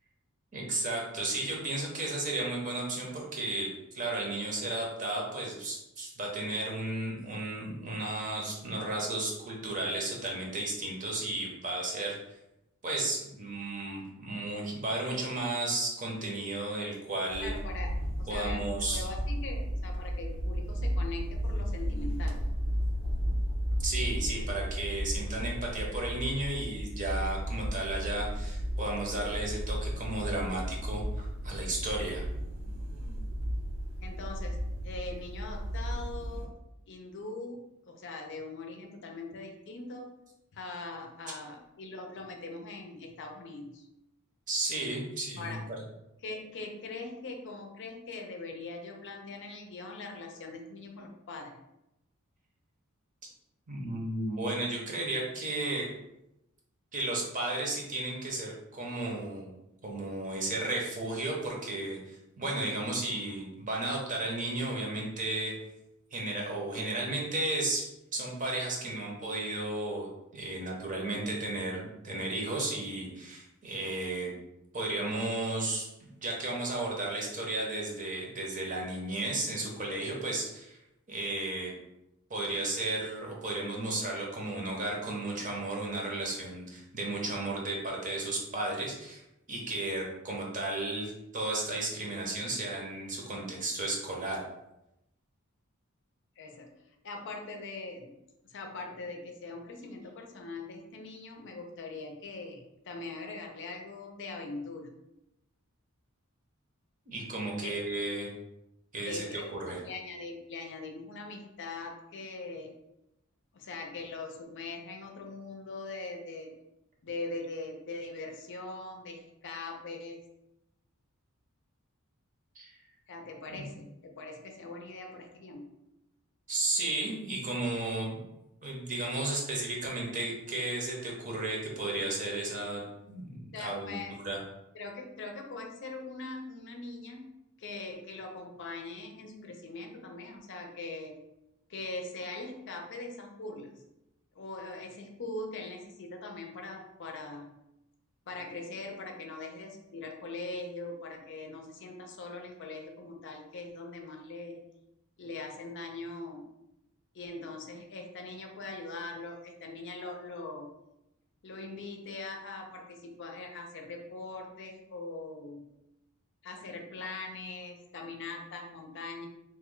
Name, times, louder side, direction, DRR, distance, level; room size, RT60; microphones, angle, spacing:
voice 1, 0.5-12.2 12.8-17.5 18.3-19.0 23.8-32.2 44.5-45.6 53.7-55.9 56.9-59.5 59.8-65.6 66.1-74.3 74.7-80.8 81.1-81.7 82.3-89.2 89.5-94.4 107.1-108.3 108.9-109.8 122.6-122.7 123.5-123.7 126.5-128.2 128.6-133.9 134.2-134.4, right 2 dB, 40° right, -1 dB, 0.8 m, -34 dB
Passengers sleeping in night train. Moscow - St.Petersburg, 17.3-36.5, equal, 70° right, 0.6 m, -34 dB
voice 2, 17.4-17.9 18.2-22.4 34.0-34.6 34.8-36.5 36.9-40.1 40.5-43.9 45.4-45.6 46.2-51.6 96.4-96.7 97.0-98.1 98.4-104.9 107.6-107.8 108.1-108.2 109.1-112.7 113.5-116.5 117.0-120.2 123.1-125.7 133.5-134.2 134.7-137.3 137.6-141.2 141.7-143.7 144.3-147.5 148.3-154.6 155.2-156.4 157.1-160.7 161.4-165.6 166.4-169.3, left 3 dB, 60° left, 3 dB, 0.5 m, -41 dB
3.0 x 2.2 x 3.7 m, 0.87 s
head